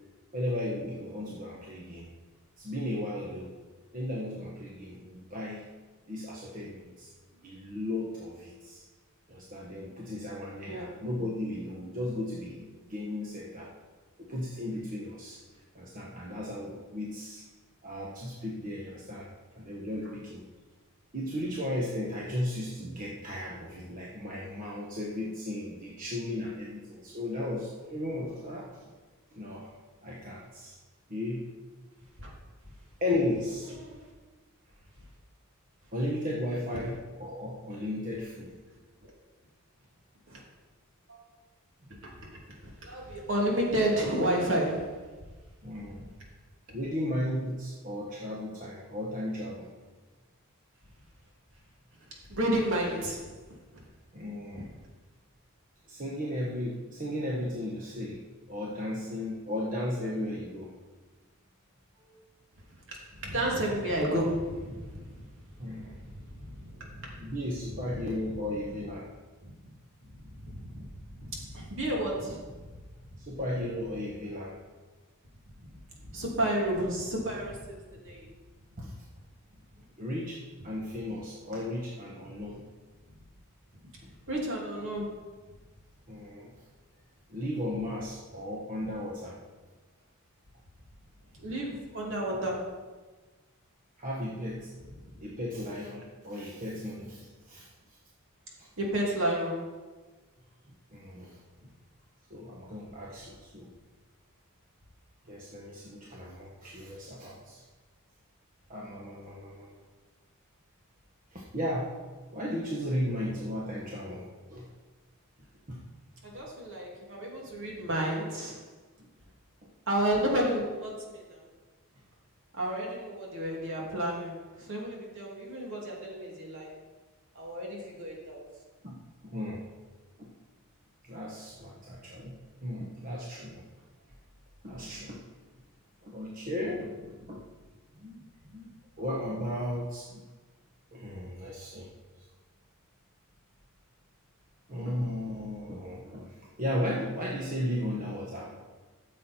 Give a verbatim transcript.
whenever you, you want to go and play game. It's been a while though. Anytime you want to go and play game, you buy this assorted meat, a lot of it. You understand? Then put it inside one area. Nobody will know. We just go to the gaming center. We put it in between us. You understand? And that's how with our toothpick there, you understand? And then we just be picking. It to reach one extent, I just used to get tired of it, like my mouth, everything, the chewing and everything. So that was even was ah, no, I can't. Okay. Anyways, unlimited Wi-Fi or unlimited food. Unlimited Wi-Fi. Mm. Reading minds or travel time or time travel. Reading minds. Mm. Singing every singing everything you say or dancing or dance everywhere you go. Dance everywhere I go. Be a superhero or a villain. Be a what? Superhero or a villain. Superhero. Superhero saves the day. Rich and famous or rich and unknown. Rich and unknown. Mm. Live on Mars or underwater. Live underwater. Have a pet, a pet lion or a pet monkey. A pet lion. Mm. So I'm going to ask you. So yes, let me see which one I'm more curious about. Um, um, um, um, um. Yeah. Why do you choose read minds over time travel? I just feel like if I'm able to read minds, I'll nobody will want me now. I already know what they were they are planning. So even if you tell me, even if what you're telling me is a lie, I'll already figure it out. Hmm. That's smart actually. Hmm. That's true. That's true. Okay. What about hmm, let's see. Hmm. Yeah, why why do you say live underwater?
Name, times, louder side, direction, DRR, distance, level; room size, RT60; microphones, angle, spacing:
voice 1, 0.3-2.1 2.6-3.5 3.9-5.7 6.1-7.1 7.4-8.8 9.3-13.7 14.2-15.4 15.7-17.4 17.8-19.3 19.5-20.4 21.1-28.9 29.3-29.7 30.0-30.8 31.1-31.5 33.0-33.7 35.9-38.5 45.6-46.1 46.7-49.7 54.1-54.7 55.9-58.2 58.5-60.7 65.6-66.0 67.2-69.1 73.2-74.6 78.8-78.9 80.0-82.6 86.1-86.5 87.3-89.4 94.0-94.7 95.2-98.0 98.6-98.7 100.9-101.4 102.3-103.7 105.3-107.6 108.7-109.7 111.3-112.0 112.3-114.7 115.7-115.8 119.0-119.1 128.8-129.0 129.2-129.6 130.2-130.3 131.0-132.3 132.6-133.7 134.6-135.2 136.0-137.4 137.9-140.2 140.9-141.9 142.2-142.3 144.7-148.6, left 1 dB, 35° right, -4 dB, 1.4 m, -35 dB
voice 2, 41.9-45.1 52.1-53.3 53.7-53.8 62.1-62.2 62.9-67.3 69.4-69.5 70.0-72.7 75.5-75.7 76.0-78.3 84.3-85.2 91.3-92.7 95.1-95.2 98.8-99.7 116.2-118.6 119.9-121.5 122.5-126.7 127.3-128.4, right 1 dB, 60° right, -2 dB, 2.9 m, -32 dB
14.0 x 7.3 x 4.4 m, 1.3 s
head